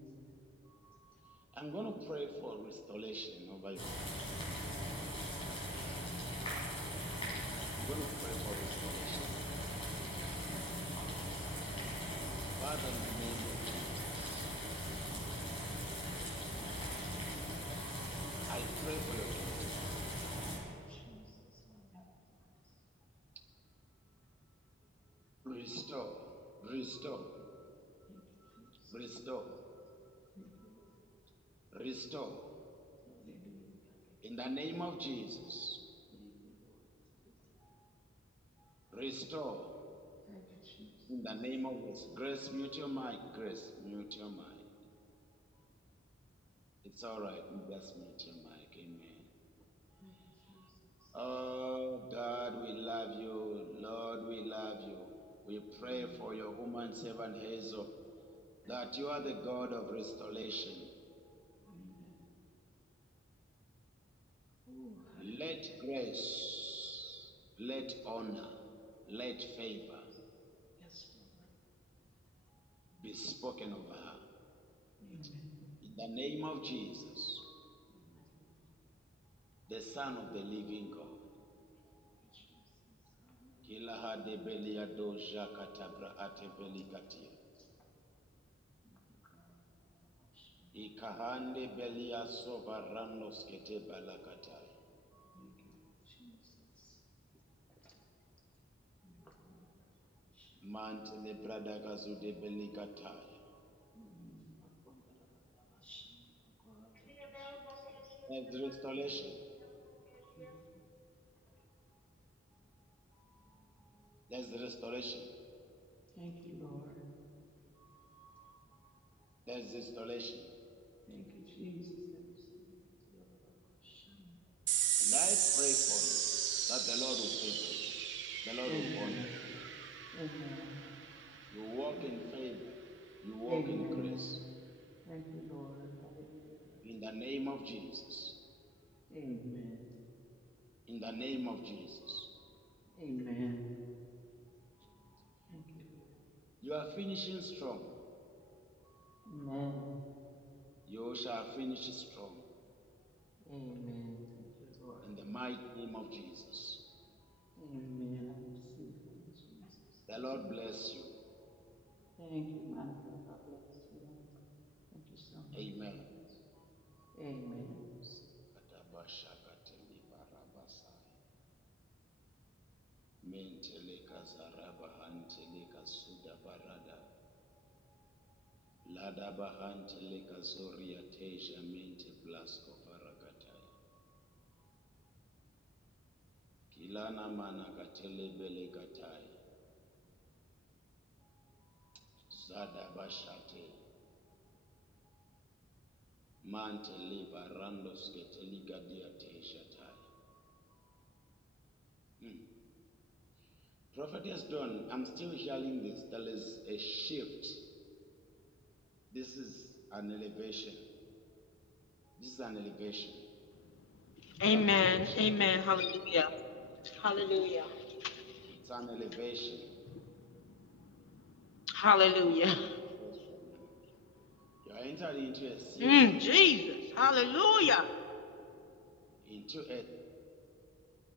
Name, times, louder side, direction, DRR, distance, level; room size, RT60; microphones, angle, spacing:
voice 1, 0.7-4.4 7.7-9.4 9.8-10.2 12.6-14.5 17.7-19.8 25.4-27.7 28.4-28.5 28.9-29.5 31.7-32.5 34.2-35.8 37.6-37.9 38.6-39.8 41.1-44.8 46.8-49.3 50.0-50.7 51.1-57.9 58.6-60.9 61.3-61.4 61.9-62.1 65.2-68.5 69.0-70.1 72.9-74.2 75.8-77.7 79.7-81.5 81.9-82.1 82.5-82.6 83.6-87.3 90.7-95.4 100.6-103.4 104.0-104.1 108.3-109.4 110.2-110.5 113.1-115.3 117.8-118.9 119.5-120.6 125.0-127.9 128.4-129.4 131.5-132.7 133.2-134.4 136.8-138.3 140.9-142.3 142.9-143.0 144.8-145.3 146.6-147.9 148.5-148.6 148.9-149.3 150.9-152.4 155.0-157.7 160.1-161.1 161.5-161.6 161.9-162.1 165.5-166.1 166.5-166.6 167.1-167.2 168.0-168.2 168.7-171.0 173.2-177.1 177.8-178.1 178.8-183.8 186.7-189.3 191.8-192.0 192.3-193.8 196.4-200.4 200.8-201.0 202.2-202.5 203.9-207.6 209.1-210.8 212.1-213.2 214.5-215.1 218.5-219.8 222.5-222.7 223.0-223.7 224.2-224.3 224.6-226.3 228.8-228.9 229.2-229.8, right 1 dB, 10° right, 2 dB, 1.1 m, -45 dB
sound 1, 3.8-20.6, equal, 30° left, 4.3 m, -41 dB
voice 2, 5.3-6.0 10.2-10.7 20.5-22.2 27.1-27.5 28.1-28.2 28.6-28.9 30.4-30.9 33.1-34.2 36.1-36.8 37.2-37.3 40.3-41.3 50.0-50.1 50.5-51.1 55.8-56.3 58.6-58.8 59.2-59.3 61.6-62.3 64.7-65.3 70.8-71.6 75.0-76.0 77.9-78.5 82.3-83.7 88.9-89.0 89.3-89.6 90.2-90.8 95.3-95.8 96.1-97.0 97.8-97.9 99.0-99.9 100.3-100.5 103.9-105.4 105.7-108.3 108.6-109.1 109.7-110.8 116.1-117.0 121.1-122.8 123.1-123.5 123.8-124.6 128.6-129.3 130.1-131.4 131.7-132.1 133.5-134.2 135.1-136.8 139.1-140.0 142.9-143.7 145.5-146.3 149.2-149.9 153.5-155.2 157.6-160.4 162.2-164.2 164.9-166.4 167.1-167.8, equal, 5° left, -2 dB, 1.9 m, -49 dB
sound 2, 124.7-131.5, right 11 dB, 65° right, 0.8 m, -35 dB
voice 3, 214.4-216.3 216.9-217.7 218.0-218.2 221.7-222.7 225.8-227.8, left 6 dB, 75° left, 13 dB, 0.5 m, -27 dB
20.5 x 12.5 x 5.0 m, 2.8 s
head